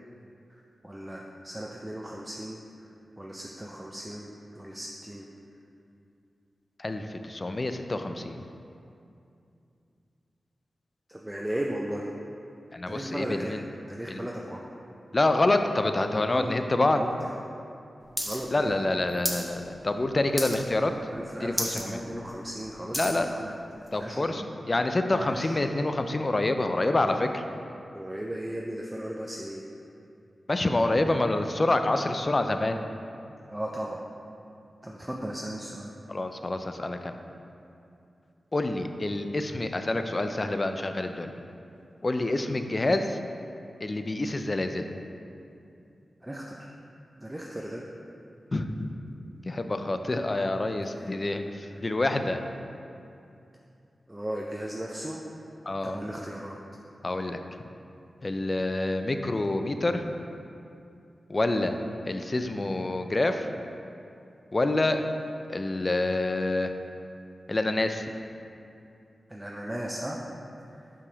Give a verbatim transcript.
ولا سنة اتنين وخمسين ولا ستة وخمسين ولا ستين؟ ألف وتسعمية ستة وخمسين. طب يعني عيب والله. انا بص ايه بال تاريخ بلدك غلط. لا غلط. طب هنقعد نهت بعض؟ غلط. لا لا لا لا لا لا. طب قول تاني كده الاختيارات، اديني فرصة كمان. اتنين وخمسين خلاص. لا لا طب فرصة، يعني ستة وخمسين من اتنين وخمسين قريبة قريبة على فكرة. قريبة ايه يا ابني؟ ده فرق أربع سنين. ماشي، ما قريبة، ما السرعة كعصر السرعة زمان. اه طبعا. طب اتفضل اسألني السؤال. خلاص خلاص هسألك أنا. قول لي الاسم، أسألك سؤال سهل بقى نشغل الدنيا. قول لي اسم الجهاز اللي بيقيس الزلازل. ريختر. ده ريختر ده. إجابة خاطئة يا ريس. دي دي, دي الوحدة. اه الجهاز نفسه؟ اه. طب الاختيارات. أقول لك الميكروميتر ولا السيزموجراف ولا ال الأناناس؟ الأناناس ها؟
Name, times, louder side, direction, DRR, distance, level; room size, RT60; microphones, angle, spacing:
voice 1, 0.5-2.9 3.2-4.3 4.5-5.3 11.1-12.1 12.9-13.5 13.9-14.7 16.3-16.5 17.0-17.3 18.2-18.7 21.1-23.5 24.0-24.5 25.1-25.6 27.9-29.6 33.5-34.0 34.8-35.9 46.2-46.7 47.2-47.8 51.0-51.1 51.6-51.8 54.1-55.2 55.8-56.6 69.3-70.2 70.7-70.9, right 1 dB, 15° right, -2 dB, 0.5 m, -36 dB
voice 2, 6.8-8.4 12.7-13.6 14.1-14.3 15.1-17.0 18.5-20.9 21.4-22.0 22.9-23.3 23.9-27.4 30.5-32.8 36.1-37.2 38.5-41.3 42.0-43.2 43.8-44.9 48.5-48.9 49.4-52.4 55.7-56.0 57.0-57.4 58.2-60.1 61.3-61.8 62.1-63.6 64.5-65.0 65.5-66.7 67.5-68.0, left 2 dB, 40° left, 7 dB, 0.4 m, -27 dB
sound 1, 18.2-18.4 18.6-19.5 19.8-20.1 20.4-20.8 21.2-21.3 21.5-21.8 22.3-23.2 23.9-24.0, equal, 5° left, 1.0 m, -31 dB
5.8 x 4.8 x 4.0 m, 2.6 s
cardioid pair, 45°, 0 cm